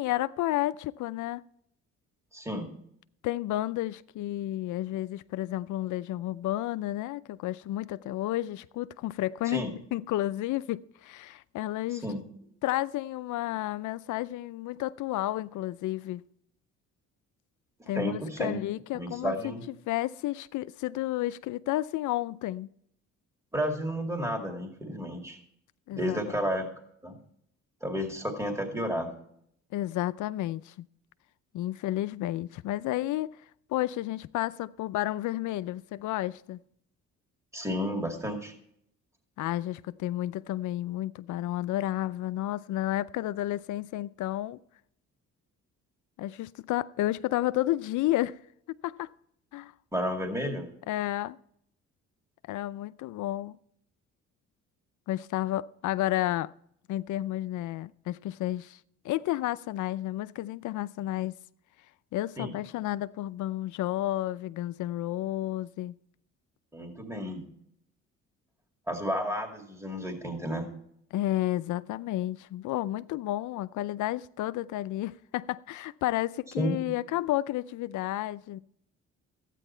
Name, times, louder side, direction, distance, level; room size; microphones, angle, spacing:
voice 1, 0.0-1.4 3.2-9.6 9.9-12.0 12.6-16.2 17.9-19.3 19.9-22.7 25.9-26.2 29.7-30.9 31.5-33.4 33.7-36.6 39.4-44.6 46.2-48.4 48.8-49.1 49.5-49.7 50.9-51.4 52.5-53.5 55.1-56.5 56.9-58.8 59.0-61.4 62.1-65.9 71.1-78.6, left 15 dB, 75° left, 0.5 m, -31 dB
voice 2, 2.3-2.7 9.5-9.7 11.9-12.2 17.9-18.6 18.9-19.6 23.5-25.4 26.0-26.7 27.0-27.2 27.8-29.1 37.5-38.5 49.9-50.7 62.4-62.5 66.7-67.4 68.9-70.7 76.6-76.8, equal, 10° right, 2.2 m, -32 dB
12.5 x 9.1 x 4.4 m
cardioid pair, 90°, 30 cm